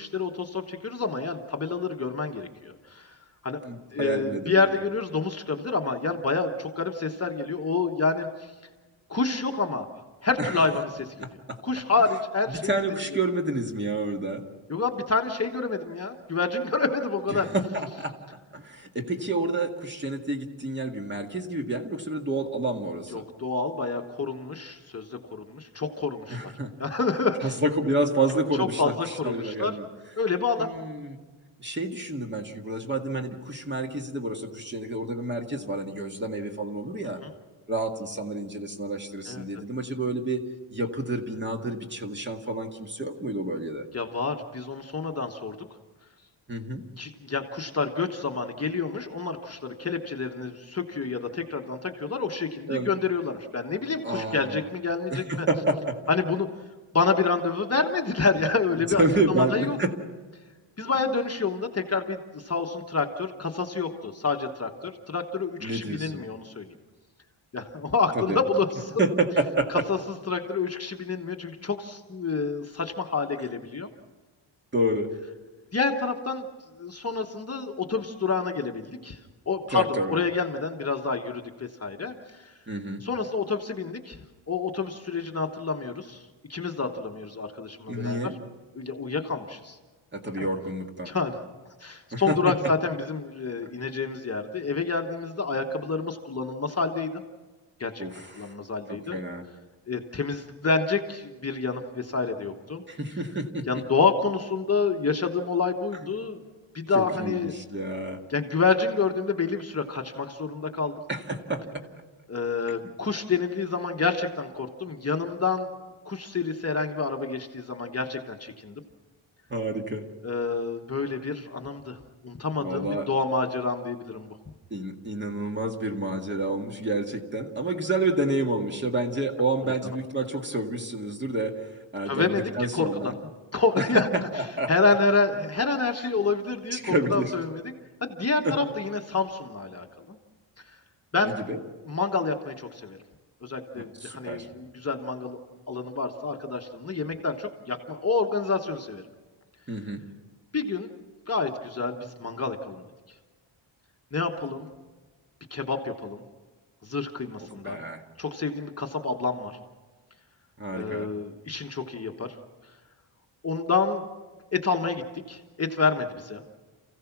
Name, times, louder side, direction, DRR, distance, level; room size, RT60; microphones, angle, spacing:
voice 1, 0.0-3.1 3.4-3.6 3.9-8.5 9.1-9.9 10.2-11.1 11.6-12.8 14.7-17.5 23.1-26.5 26.8-27.6 28.6-29.7 30.2-30.7 37.2-37.3 39.3-39.4 43.9-45.6 47.0-55.5 56.1-56.5 56.9-59.8 60.8-66.7 67.5-69.0 69.9-70.0 70.3-73.9 75.7-76.4 76.8-79.2 79.5-82.5 83.0-86.2 86.5-88.2 88.7-89.8 90.4-90.5 91.0-91.4 91.8-97.2 97.8-99.2 99.9-102.8 103.7-106.4 106.7-107.5 108.3-110.9 112.3-115.7 116.0-118.8 120.2-122.0 122.2-124.3 132.0-133.1 133.5-134.1 134.7-137.6 138.0-140.2 141.1-141.4 141.9-143.0 143.4-145.4 145.7-149.0 150.5-150.9 151.3-152.8 154.1-154.7 155.5-156.2 156.8-157.8 158.2-159.5 160.7-162.3 163.4-164.0 164.5-166.5, left 4 dB, 30° left, 3 dB, 1.2 m, -28 dB
voice 2, 3.6-4.7 10.4-10.6 11.2-11.6 12.6-14.4 17.3-18.1 18.5-23.2 26.3-26.7 27.4-29.9 30.6-31.2 31.6-37.2 37.7-40.4 40.7-43.9 46.5-46.8 52.7-52.9 54.0-54.7 55.1-56.0 58.9-59.9 65.6-66.2 68.1-68.4 69.0-69.9 74.7-75.1 79.7-80.2 82.7-83.0 87.9-88.4 90.1-91.1 92.1-92.4 98.0-98.5 98.9-99.4 102.9-103.7 106.9-108.2 111.1-111.8 119.5-120.1 122.6-123.1 124.7-133.1 133.8-133.9 134.1-134.7 136.7-137.3 138.4-138.6 141.2-141.6 143.8-144.5 149.7-150.0 157.6-158.0 160.6-161.1, right 2 dB, 20° right, 3 dB, 1.9 m, -29 dB
29.0 x 16.0 x 6.0 m, 1.3 s
wide cardioid pair, 145°, 50 cm